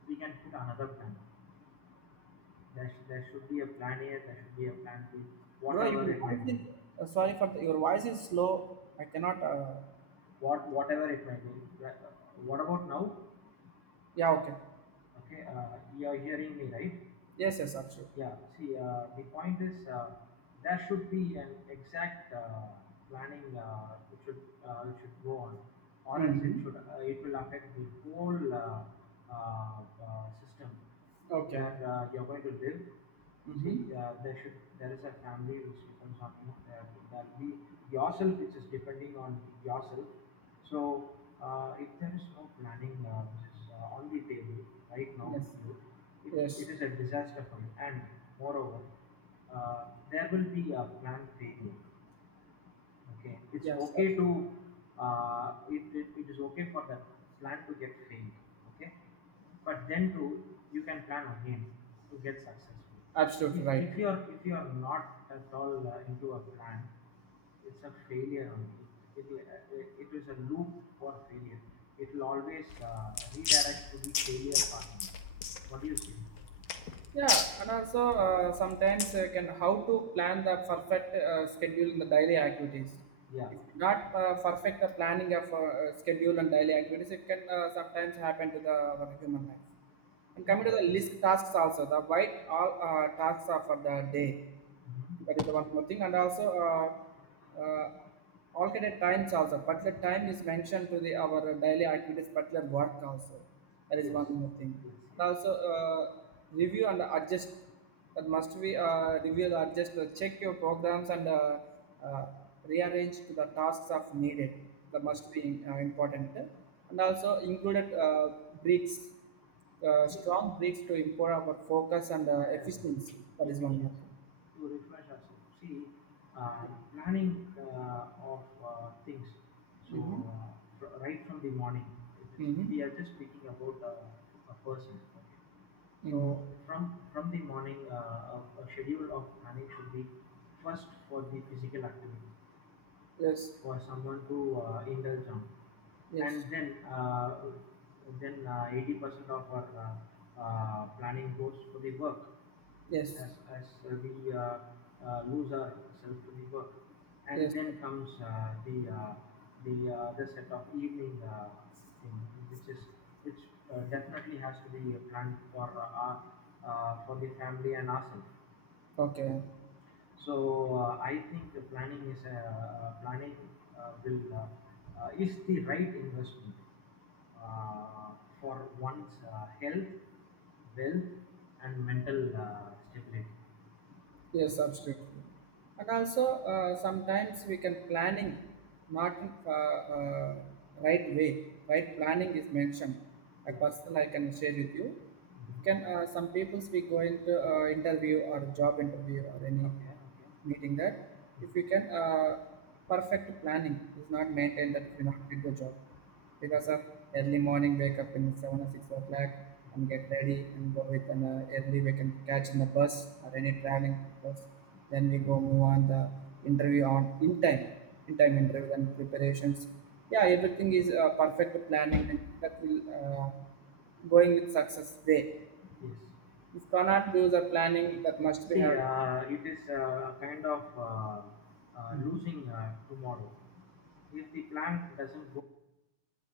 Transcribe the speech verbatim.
we can put another plan. There, sh- there should be a plan A, there should be a plan B, Bro, whatever your it may voice be. is uh, sorry for the, your voice is slow. I cannot. Uh, What, whatever it may be. Right, uh, What about now? yeah. Okay. Okay, uh, you're hearing me, right? Yes. Yes. Absolutely. Yeah, see, uh, the point is uh, there should be an exact uh, planning uh, which should uh, which should go on, or else it should Mm-hmm. uh, it will affect the whole uh, uh, uh, system Okay. where uh, you're going to live. Mm-hmm. See, uh, there should there is a family which depends on you. There there'll be yourself which is depending on yourself. So uh, if there is no planning uh, which is uh, on the table right now with Yes. you, it, it Yes. is a disaster for you. And moreover, uh, there will be a plan failure. Okay, it's Yes. okay to Absolutely. uh, it, it, it is okay for the plan to get failed. Okay, but then too you can plan again to get successful. Absolutely If, right. if you're if you are not at all uh, into a plan, it's a failure only. It, will- uh, it is a loop for failure. It will always uh, redirect to the failure path only. What do you say? Yeah, and also uh, sometimes uh, can how to plan the perfect uh, schedule in the daily activities. Yeah, If not uh, perfect the planning of uh, uh, schedule and daily activities, it can uh, sometimes happen to the our human life. And coming to the list tasks also, the white all uh, tasks are for the day. That is the one more thing, and also uh, uh, alternate times also. Particular time is mentioned to the our daily activities, particular work also. That is one yes, more thing. yes, And yes. also uh, review and adjust. That must be uh, review and adjust. Uh, check your programs and uh, uh, rearrange to the tasks of needed. That must be uh, important. And also included uh, breaks, uh, See, strong breaks to improve our focus and uh, yes, efficiency. That is one more yes. thing. To refresh ourselves. See, uh, planning uh, of uh, things. So, Mm-hmm. uh, fr- right from the morning, it is, Mm-hmm. we are just speaking about uh, a person. Okay. Mm-hmm. So, from from the morning, uh, a, a schedule of planning should be first for the physical activity Yes. for someone to uh, indulge on, Yes. and then uh, then uh, eighty percent of our uh, uh, planning goes for the work Yes. as as uh, we uh, uh, lose ourselves to the work, and Yes. then comes uh, the uh, the uh, other set of evening uh, thing, which is which uh, definitely has to be planned for uh, our, uh, for the family and ourselves. Okay. So uh, I think the planning is uh, uh, planning uh, will uh, uh, is the right investment uh, for one's uh, health, wealth, and mental uh, stability. Yes, absolutely. And also, uh, sometimes we can planning not in uh, uh, right way. Right planning is mentioned. A Yeah. person I can share with you. It can Mhm. uh, some people's be going to uh, interview or job interview or any Okay. Okay. meeting that if we can uh, perfect planning is not maintained that we not get the job because of early morning wake up in seven or six o'clock and get ready and go with an uh, early we can catch in the bus or any traveling bus. Then we go move on the interview on in time, in time interview and preparations. Yeah, everything is uh, perfect planning and that will uh, going with success way. Yes. If cannot do the planning, that must be See, have. uh, it is uh, a kind of uh, uh, losing uh, tomorrow. If the plan doesn't go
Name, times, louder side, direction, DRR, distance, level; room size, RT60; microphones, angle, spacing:
voice 1, 0.1-1.1 2.8-5.2 5.6-6.6 10.4-11.9 12.4-13.1 15.3-17.0 18.2-19.1 19.3-20.1 20.6-21.6 21.9-22.7 23.1-24.0 24.6-24.9 25.2-25.6 26.1-28.8 29.3-30.3 30.6-30.7 31.5-32.8 33.6-34.5 34.8-35.7 36.0-36.3 36.7-36.8 37.1-37.5 37.9-38.4 38.7-39.4 39.6-40.0 40.7-41.0 41.4-43.3 43.7-44.6 44.9-45.7 46.6-48.0 48.4-48.8 49.5-49.8 50.1-51.7 53.2-54.4 55.0-57.0 57.4-58.3 58.8-58.9 59.7-60.4 60.7-61.6 62.2-62.4 63.5-65.0 65.3-66.8 67.8-68.7 69.3-69.9 70.1-70.7 71.0-71.6 72.1-73.8 74.0-74.8 75.7-76.0 83.3-83.5 90.5-90.7 94.9-95.2 104.0-104.2 120.1-120.2 122.4-122.7 123.6-123.7 124.6-125.0 125.6-125.8 126.4-129.2 129.9-130.5 130.8-131.8 132.7-133.1 133.4-134.0 134.7-134.8 136.1-136.4 136.7-140.1 140.6-140.8 141.1-141.9 143.6-145.4 146.2-147.6 148.1-149.9 150.4-152.2 153.2-154.6 155.0-155.7 156.0-156.7 157.3-159.1 159.6-161.5 162.1-162.8 163.7-166.2 166.6-168.2 170.2-173.5 173.8-174.5 175.0-176.5 177.4-178.1 178.4-179.9 180.8-181.1 181.6-182.7 183.1-183.2 193.5-193.6 195.5-195.6 199.8-199.9 213.6-213.7 221.9-222.1 225.8-225.9 228.5-231.3 231.8-233.3 234.1-235.4, left 7 dB, 85° left, 9 dB, 1.2 m, -38 dB
voice 2, 5.7-6.6 7.0-8.6 9.0-9.8 14.2-14.6 17.4-18.1 26.2-26.6 31.3-31.7 33.5-33.8 45.2-45.4 46.3-46.6 53.6-54.0 63.1-63.8 77.1-82.9 83.8-89.6 90.4-94.4 95.3-96.9 97.5-97.9 98.5-103.4 103.9-104.8 105.2-106.1 106.5-107.5 108.2-111.6 112.0-112.3 112.6-114.5 114.9-116.5 116.9-118.4 118.6-119.0 119.8-123.9 129.9-130.2 132.4-132.8 136.0-136.4 143.2-143.5 146.1-146.3 152.9-153.2 157.3-157.5 169.0-169.5 184.3-185.2 185.8-188.4 188.9-190.4 190.8-191.4 191.7-193.0 193.4-195.0 195.6-199.7 200.4-201.0 201.4-202.4 202.9-205.7 206.4-206.8 207.1-209.3 209.7-214.4 214.9-216.1 216.4-217.7 218.1-219.6 220.1-222.2 222.4-223.3 224.0-225.3 226.5-228.7 231.9-232.2, right 9 dB, 75° right, 9 dB, 1.4 m, -31 dB
sound 1, 72.7-79.2, left 7 dB, 60° left, 2.9 m, -33 dB
26.5 x 13.5 x 9.3 m, 1.0 s
omnidirectional pair, 4.0 m